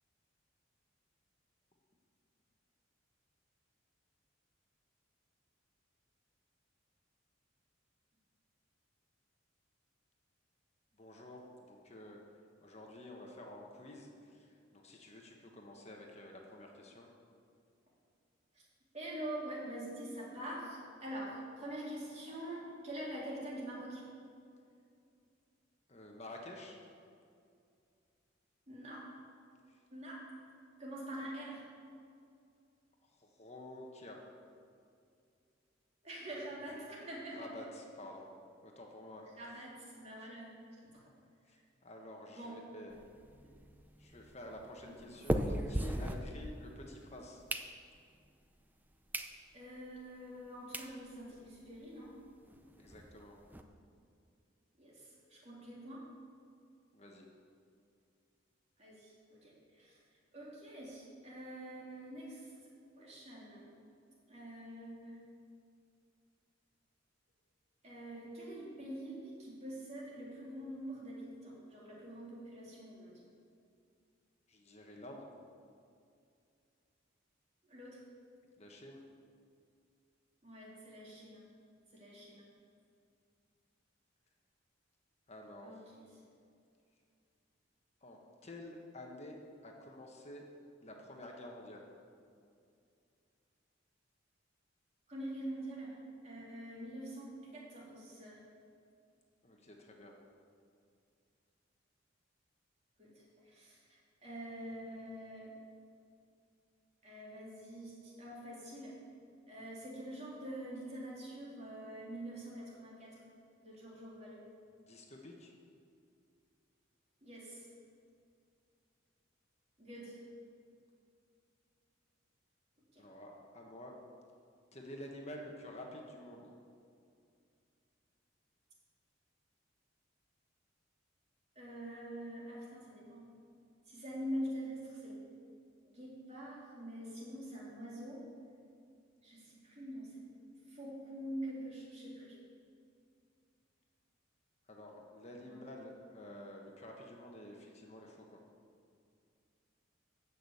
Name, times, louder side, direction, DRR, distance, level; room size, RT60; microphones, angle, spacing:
voice 1, 11.0-12.2 12.6-17.1 25.9-26.8 29.7-29.8 33.0-34.2 37.3-38.3 38.6-39.3 39.5-39.6 40.2-40.3 41.4-43.0 44.0-47.4 52.7-53.4 56.9-57.3 74.5-75.3 78.6-79.0 85.3-85.8 88.0-90.5 90.8-91.9 99.4-100.1 114.8-115.5 123.0-124.0 124.7-126.5 144.7-148.4, left 1 dB, 35° left, 1 dB, 1.3 m, -50 dB
voice 2, 18.9-24.0 28.7-29.1 29.9-30.2 30.8-31.6 36.0-37.7 39.4-40.5 40.9-41.0 42.3-42.6 44.8-45.2 49.5-52.1 54.8-56.1 58.8-60.0 60.3-62.5 63.0-63.7 64.3-65.2 67.8-73.2 77.6-78.0 80.4-81.4 81.9-82.5 85.6-86.1 95.1-96.0 96.2-98.4 103.0-105.5 107.0-108.9 109.5-113.2 113.6-114.4 117.2-117.7 119.8-120.2 122.9-123.0 131.6-133.3 133.9-135.2 135.8-138.2 139.2-140.2 140.7-142.4 145.4-145.7, right 1 dB, 35° right, -5 dB, 3.7 m, -45 dB
sound 1, 42.9-46.8 47.2-48.2 48.7-48.8 49.1-49.3 49.8-49.9 50.4-50.5 50.7-50.9 51.4-51.5 51.6-51.8 52.0-52.1 52.5-53.6, right 1 dB, 10° right, 0.6 m, -38 dB
13.5 x 6.1 x 8.4 m, 2.4 s
head